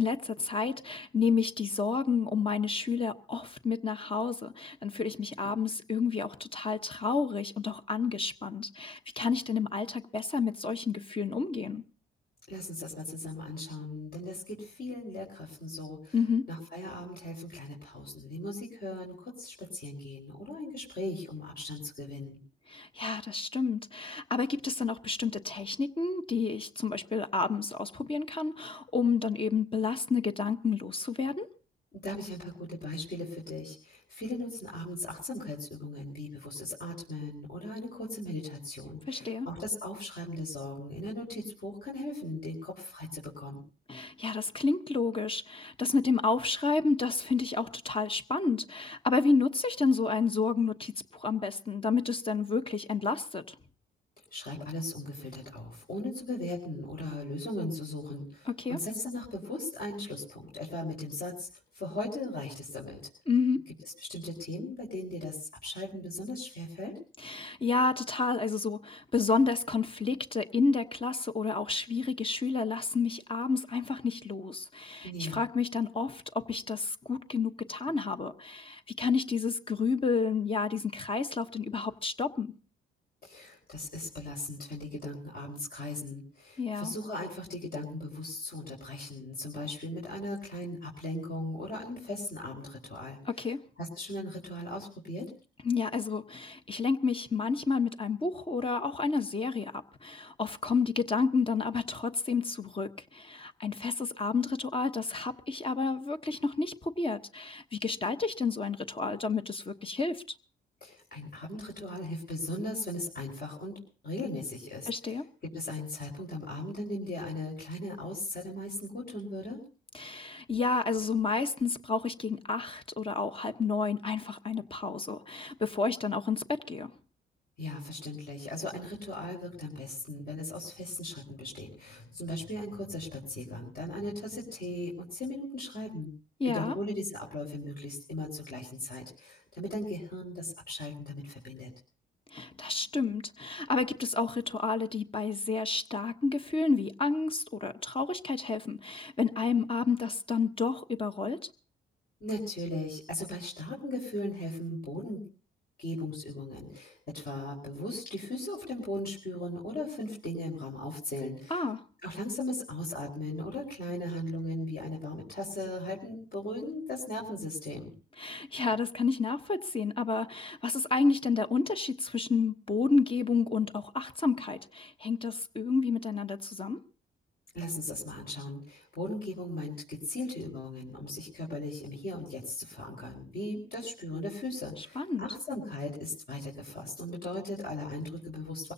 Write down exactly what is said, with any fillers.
In letzter Zeit nehme ich die Sorgen um meine Schüler oft mit nach Hause. Dann fühle ich mich abends irgendwie auch total traurig und auch angespannt. Wie kann ich denn im Alltag besser mit solchen Gefühlen umgehen? Lass uns das mal zusammen anschauen, denn das geht vielen Lehrkräften so. Mhm. Nach Feierabend helfen kleine Pausen, wie Musik hören, kurz spazieren gehen oder ein Gespräch, um Abstand zu gewinnen. Ja, das stimmt. Aber gibt es dann auch bestimmte Techniken, die ich zum Beispiel abends ausprobieren kann, um dann eben belastende Gedanken loszuwerden? Da habe ich ein paar gute Beispiele für dich. Viele nutzen abends Achtsamkeitsübungen wie bewusstes Atmen oder eine kurze Meditation. Verstehe. Auch das Aufschreiben der Sorgen in ein Notizbuch kann helfen, den Kopf frei zu bekommen. Ja, das klingt logisch. Das mit dem Aufschreiben, das finde ich auch total spannend. Aber wie nutze ich denn so ein Sorgennotizbuch am besten, damit es dann wirklich entlastet? Schreib alles ungefiltert auf, ohne zu bewerten oder Lösungen zu suchen. Okay. Und setz danach bewusst einen Schlusspunkt, etwa mit dem Satz, für heute reicht es damit. Mhm. Gibt es bestimmte Themen, bei denen dir das Abschalten besonders schwer fällt? Ja, total. Also so besonders Konflikte in der Klasse oder auch schwierige Schüler lassen mich abends einfach nicht los. Ich Ja. frage mich dann oft, ob ich das gut genug getan habe. Wie kann ich dieses Grübeln, ja, diesen Kreislauf denn überhaupt stoppen? Das ist belastend, wenn die Gedanken abends kreisen. Ja. Versuche einfach, die Gedanken bewusst zu unterbrechen, zum Beispiel mit einer kleinen Ablenkung oder einem festen Abendritual. Okay. Hast du schon ein Ritual ausprobiert? Ja, also ich lenke mich manchmal mit einem Buch oder auch einer Serie ab. Oft kommen die Gedanken dann aber trotzdem zurück. Ein festes Abendritual, das habe ich aber wirklich noch nicht probiert. Wie gestalte ich denn so ein Ritual, damit es wirklich hilft? Ein Abendritual hilft besonders, wenn es einfach und regelmäßig ist. Verstehe. Gibt es einen Zeitpunkt am Abend, an dem dir eine kleine Auszeit am meisten guttun würde? Ja, also so meistens brauche ich gegen acht oder auch halb neun einfach eine Pause, bevor ich dann auch ins Bett gehe. Ja, verständlich. Also ein Ritual wirkt am besten, wenn es aus festen Schritten besteht. Zum Beispiel ein kurzer Spaziergang, dann eine Tasse Tee und zehn Minuten Schreiben. Ja. Wiederhole diese Abläufe möglichst immer zur gleichen Zeit, damit dein Gehirn das Abschalten damit verbindet. Das stimmt. Aber gibt es auch Rituale, die bei sehr starken Gefühlen wie Angst oder Traurigkeit helfen, wenn einem Abend das dann doch überrollt? Natürlich. Also bei starken Gefühlen helfen Bodengebungsübungen. Etwa bewusst die Füße auf dem Boden spüren oder fünf Dinge im Raum aufzählen. Ah, Auch langsames Ausatmen oder kleine Handlungen wie eine warme Tasse halten beruhigen das Nervensystem. ja, das kann ich nachvollziehen. Aber was ist eigentlich denn der Unterschied zwischen Bodengebung und auch Achtsamkeit? Hängt das irgendwie miteinander zusammen? Lass uns das mal anschauen. Bodengebung meint gezielte Übungen, um sich körperlich im Hier und Jetzt zu verankern, wie das Spüren der Füße. Spannend. Achtsamkeit ist weiter gefasst und bedeutet, alle Eindrücke bewusst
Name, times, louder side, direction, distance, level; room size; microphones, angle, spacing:
voice 1, 0.0-11.8 16.1-16.4 22.7-31.5 39.1-39.5 43.9-53.5 58.5-58.8 63.3-63.6 67.2-82.5 86.6-86.9 93.2-93.6 95.6-110.2 114.9-115.2 119.9-126.9 136.4-136.7 142.3-151.4 161.5-161.8 168.2-176.8 184.8-185.3, left 4 dB, 25° left, 1.0 m, -30 dB
voice 2, 12.5-16.2 16.5-22.4 31.9-43.6 54.3-61.5 61.7-63.0 63.8-67.0 75.0-75.4 83.2-93.2 93.8-95.3 110.8-113.8 114.0-119.6 127.6-136.1 136.4-141.7 152.2-155.2 155.8-161.7 162.0-167.9 177.5-188.7, left 1 dB, 50° left, 4.8 m, -38 dB
23.0 x 16.5 x 2.8 m
cardioid pair, 90°, 20 cm